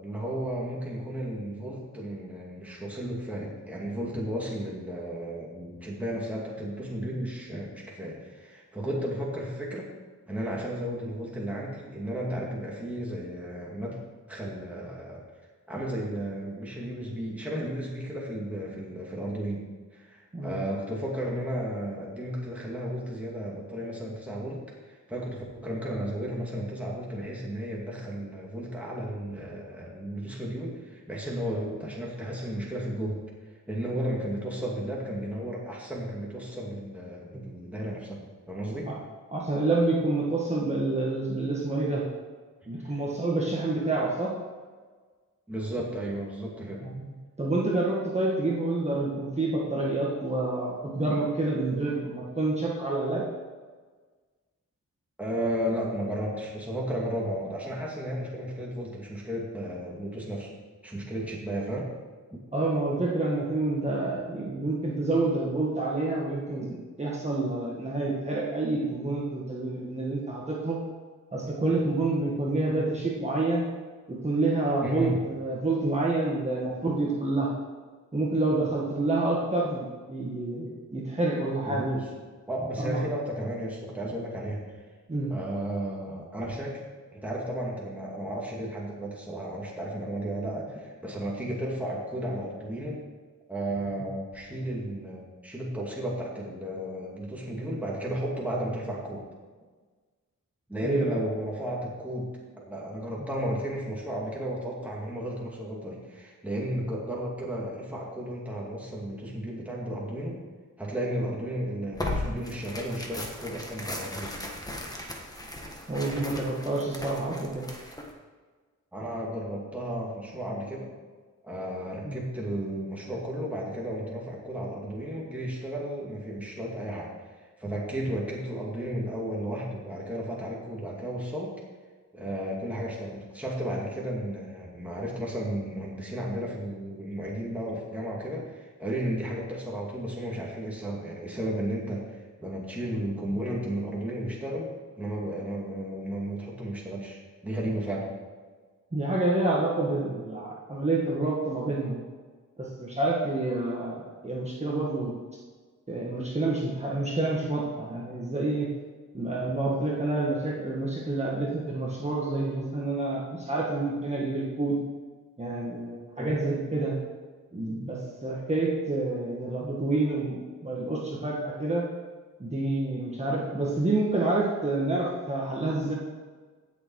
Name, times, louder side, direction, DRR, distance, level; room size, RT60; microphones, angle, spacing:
voice 1, 0.0-9.9 10.3-14.0 14.3-15.2 15.7-19.6 19.9-24.6 24.9-33.2 33.7-38.2 38.5-38.9 42.8-43.0 45.5-46.8 55.2-60.5 60.8-61.9 74.8-75.2 81.6-82.1 82.5-84.6 85.3-86.8 87.1-93.0 93.5-99.2 100.7-102.3 102.6-110.4 110.8-114.4 118.9-120.9 121.4-131.5 132.1-144.7 145.0-148.1 166.1-166.3, right 1 dB, 5° right, -4 dB, 2.2 m, -33 dB
voice 2, 39.3-42.0 42.7-44.3 46.8-47.0 47.4-53.2 62.5-70.8 71.3-73.6 74.1-77.5 78.1-81.8 82.8-83.0 85.1-85.3 100.8-101.2 103.2-103.3 115.9-117.6 122.0-122.2 148.9-152.0 152.6-155.1 155.9-158.7 159.1-164.8 165.4-166.9 167.5-171.8 172.4-175.9, right 2 dB, 20° right, -5 dB, 1.6 m, -28 dB
Tearing, 111.9-118.1, left 1 dB, 10° left, 1.4 m, -37 dB
17.0 x 6.8 x 4.7 m, 1.4 s
wide cardioid pair, 160°, 31 cm